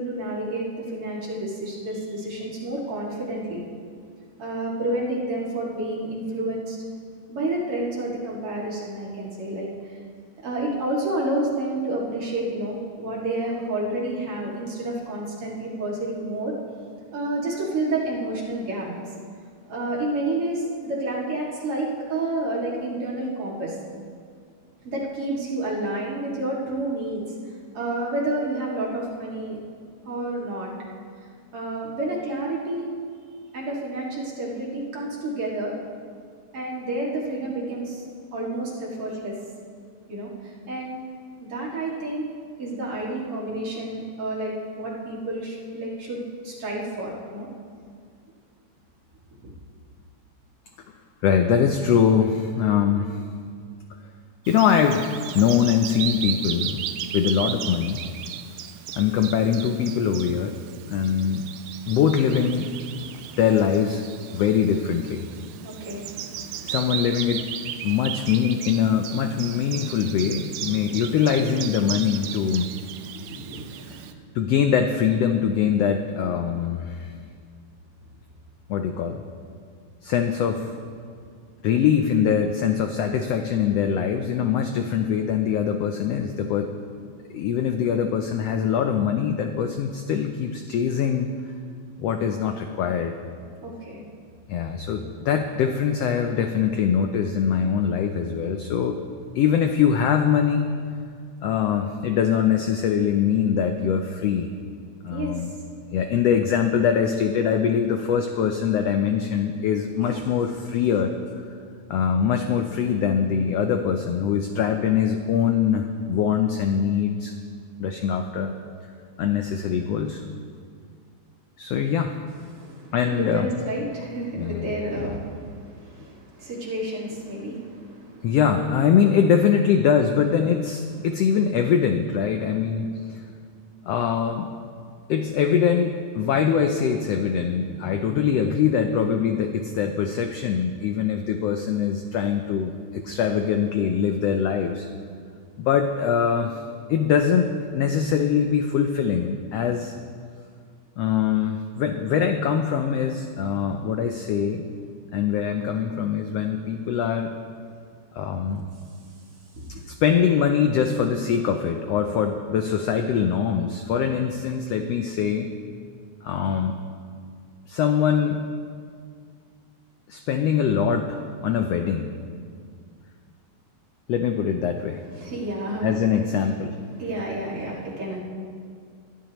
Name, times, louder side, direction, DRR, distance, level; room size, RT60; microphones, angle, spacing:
voice 1, 0.0-3.6 4.4-6.8 7.3-10.0 10.4-16.6 17.1-18.9 19.6-23.8 24.8-27.2 27.7-29.6 30.0-30.7 31.5-32.9 33.5-35.8 36.5-38.0 38.3-39.4 40.1-41.0 41.4-42.2 42.6-47.5 62.3-62.5 62.9-63.4 65.4-66.8 73.2-73.7 93.6-94.1 105.1-105.3 110.0-110.3 122.5-128.3 175.2-176.1 176.9-178.2, right 1 dB, 50° right, -5 dB, 3.1 m, -30 dB
voice 2, 51.2-53.2 54.5-56.8 57.1-58.0 59.0-60.6 60.9-61.5 61.9-62.7 63.4-64.1 64.3-65.3 66.6-67.5 67.8-72.7 73.9-74.0 74.3-77.1 78.7-79.2 80.0-80.7 81.6-86.7 87.3-91.3 92.0-93.1 94.5-99.0 99.3-100.7 101.4-104.5 105.0-105.5 105.9-111.1 111.9-117.3 117.8-118.5 119.2-120.2 121.6-122.1 122.9-123.5 124.3-124.7 128.2-133.2 133.8-134.5 135.1-144.9 145.6-146.6 146.9-149.9 151.0-154.6 155.1-157.3 158.1-158.7 159.9-165.5 166.2-166.8 167.7-168.4 170.1-172.1 174.1-175.1 175.8-176.8, left 8 dB, 80° left, 6 dB, 1.4 m, -23 dB
Bird vocalization bird call bird song, 54.5-74.1, right 10 dB, 85° right, 2.1 m, -35 dB
21.5 x 12.0 x 3.1 m, 2.2 s
omnidirectional pair, 3.5 m